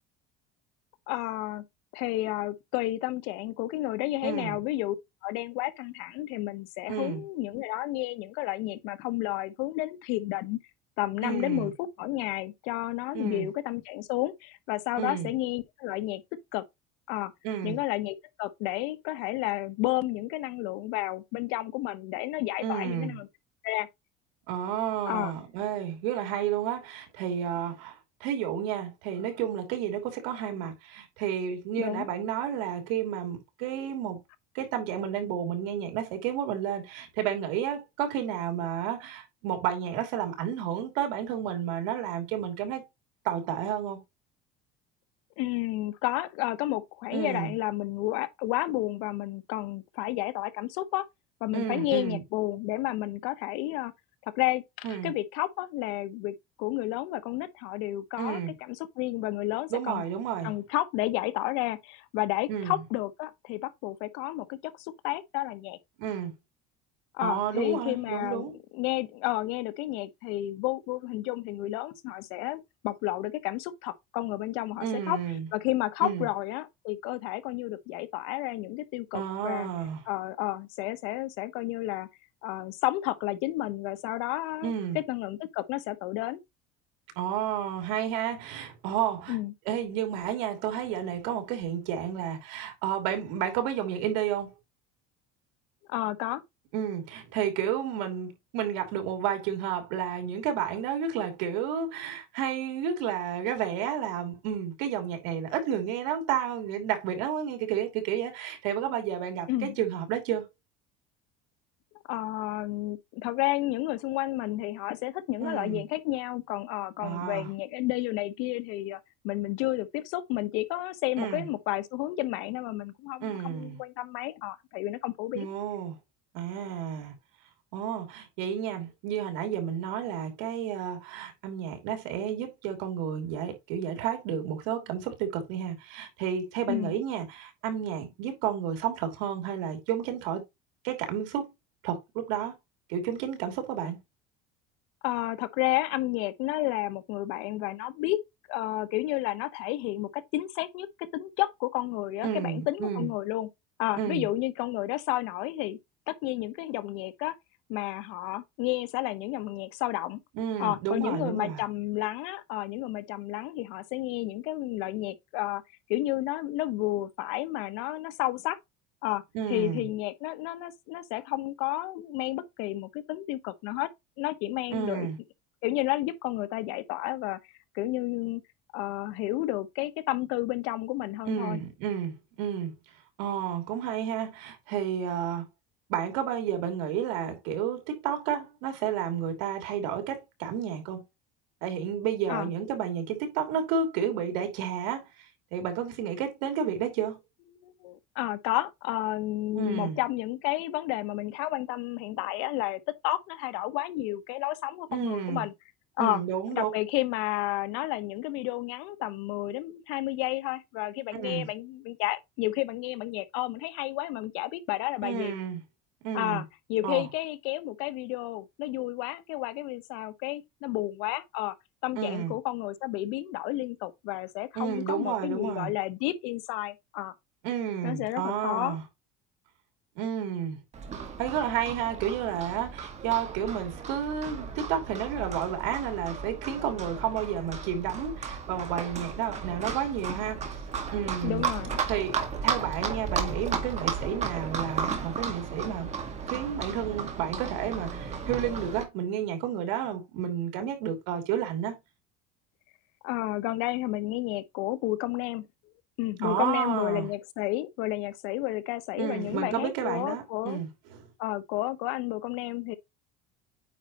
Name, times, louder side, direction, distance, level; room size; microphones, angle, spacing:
voice 1, 1.1-1.6 1.9-5.0 5.2-10.6 11.0-16.2 16.5-16.6 17.1-17.3 17.6-23.3 23.6-23.9 25.1-25.3 31.8-32.1 45.4-51.1 51.4-53.9 54.4-60.0 60.4-65.8 67.1-68.5 68.7-75.2 75.5-79.7 80.1-82.1 82.4-86.4 89.3-89.5 95.9-96.4 109.5-109.8 112.1-119.0 119.2-125.5 136.7-136.9 145.0-148.2 148.5-153.5 153.8-155.8 156.1-157.3 157.7-160.2 160.6-165.6 165.9-168.6 169.0-169.2 169.5-173.9 174.2-175.1 175.6-177.4 177.7-178.4 178.7-181.6 192.3-192.5 197.6-205.5 206.0-206.2 206.5-215.3 216.1-216.4 216.7-221.6 221.8-227.1 227.8-228.8 241.2-241.8 253.0-255.5 256.0-260.6 261.2-262.8, left 18 dB, 75° left, 1.1 m, -31 dB
voice 2, 4.2-4.6 6.9-7.2 11.2-11.7 13.1-13.5 15.0-15.3 17.4-17.8 22.6-23.2 24.5-34.2 34.5-42.8 43.2-44.0 47.1-47.5 51.5-52.2 54.8-55.1 58.2-58.5 59.7-60.5 62.5-62.8 66.0-66.3 67.2-68.5 74.8-75.5 76.0-76.3 79.1-80.0 84.6-85.0 87.2-89.4 89.7-94.5 96.7-110.4 115.4-115.8 117.0-117.5 121.2-121.5 123.2-123.8 125.3-125.9 126.3-127.1 127.7-140.4 140.8-141.5 141.8-142.5 142.9-144.0 152.2-153.1 154.0-154.3 160.3-161.6 169.3-169.9 174.7-175.2 181.2-182.7 183.2-185.5 185.9-191.0 191.6-197.2 199.6-200.0 204.9-205.4 206.0-206.7 211.1-211.5 215.0-215.6 216.0-216.4 216.8-217.1 222.0-222.3 224.5-225.7 227.4-228.8 230.0-230.6 231.2-240.6 240.9-241.4 241.9-245.9 246.3-251.8 256.2-257.1 259.0-261.1, right 9 dB, 85° right, 3.1 m, -31 dB
Livestock farm animals working animals, 230.7-248.8, right 6 dB, 30° right, 2.0 m, -34 dB
9.1 x 5.2 x 3.0 m
cardioid pair, 140°, 21 cm